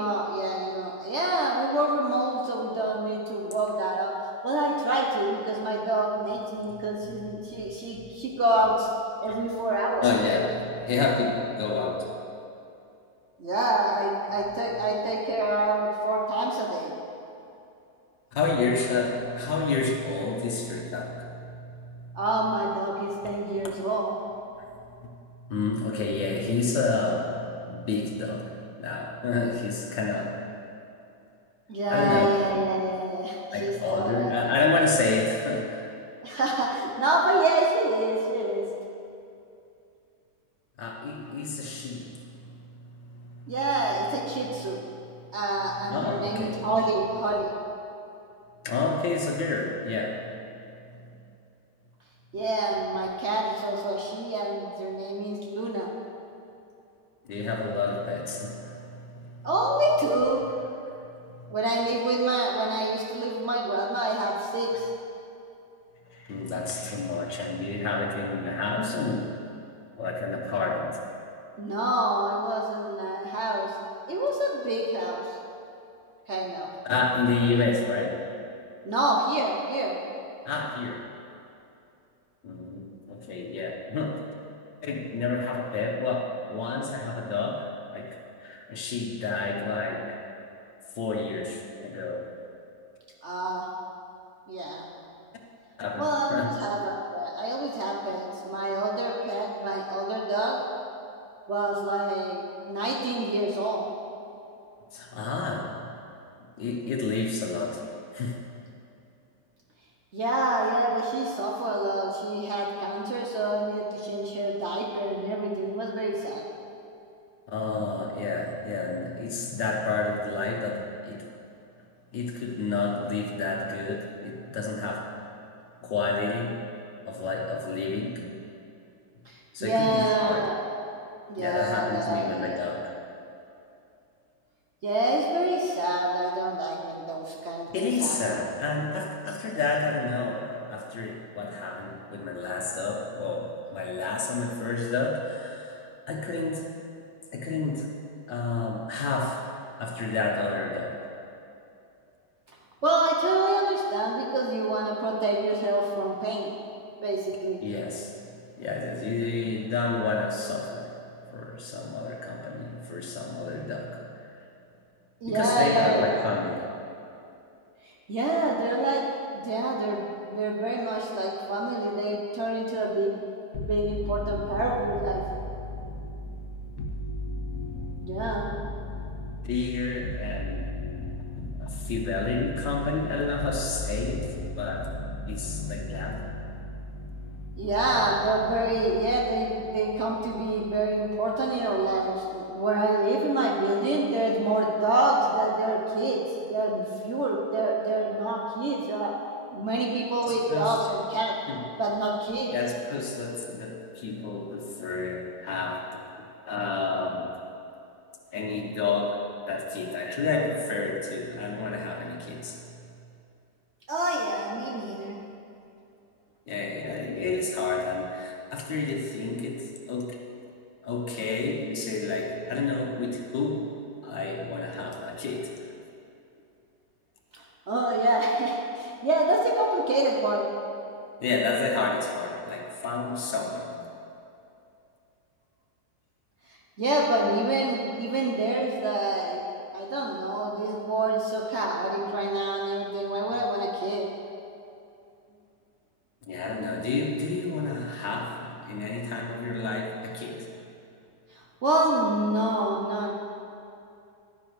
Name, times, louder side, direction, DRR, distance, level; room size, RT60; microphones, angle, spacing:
voice 1, 0.0-4.1 4.4-8.9 9.2-10.1 13.4-16.9 22.1-24.2 31.7-34.5 36.2-38.7 43.5-44.8 45.3-47.6 52.3-55.9 59.4-60.4 61.5-64.9 71.6-73.8 74.1-75.4 76.3-76.7 78.8-80.0 93.2-93.7 94.5-94.9 96.0-100.6 101.5-103.9 110.1-116.4 129.3-130.6 131.3-132.6 134.8-138.4 152.8-156.5 157.0-157.6 165.2-166.2 167.8-169.1 169.3-173.2 173.6-175.2 178.0-178.5 187.6-199.2 199.5-201.4 201.8-202.5 213.9-215.2 227.3-230.5 236.8-239.4 239.7-244.1 251.6-253.1, right 1 dB, 55° right, -1 dB, 0.8 m, -27 dB
voice 2, 10.0-12.1 18.3-22.1 25.4-30.4 31.9-32.3 33.5-35.9 40.8-43.6 45.9-46.7 48.6-50.3 50.9-51.1 57.3-59.5 60.9-61.0 61.4-61.5 66.1-69.3 70.0-70.9 76.8-78.2 80.4-81.0 82.4-84.2 84.8-90.2 91.0-92.3 95.8-96.6 104.9-105.9 106.6-107.8 108.1-108.4 117.5-121.3 122.1-125.2 125.8-126.6 127.0-128.3 129.5-130.5 131.4-132.9 137.7-146.7 147.3-147.9 148.3-149.4 149.8-151.0 157.6-158.2 158.6-161.0 161.3-164.1 165.3-166.7 179.4-180.7 181.4-184.9 185.2-186.2 200.3-200.9 201.5-201.6 202.5-205.8 206.4-207.3 208.3-209.2 209.5-212.6 216.5-220.2 220.8-223.7 224.0-225.7 231.2-233.7 246.3-250.5, left 4 dB, 80° left, 1 dB, 1.7 m, -30 dB
sound 1, 173.5-191.0 191.3-192.1, left 1 dB, 60° left, 0.9 m, -36 dB
11.5 x 9.9 x 3.1 m, 2.7 s
omnidirectional pair, 1.9 m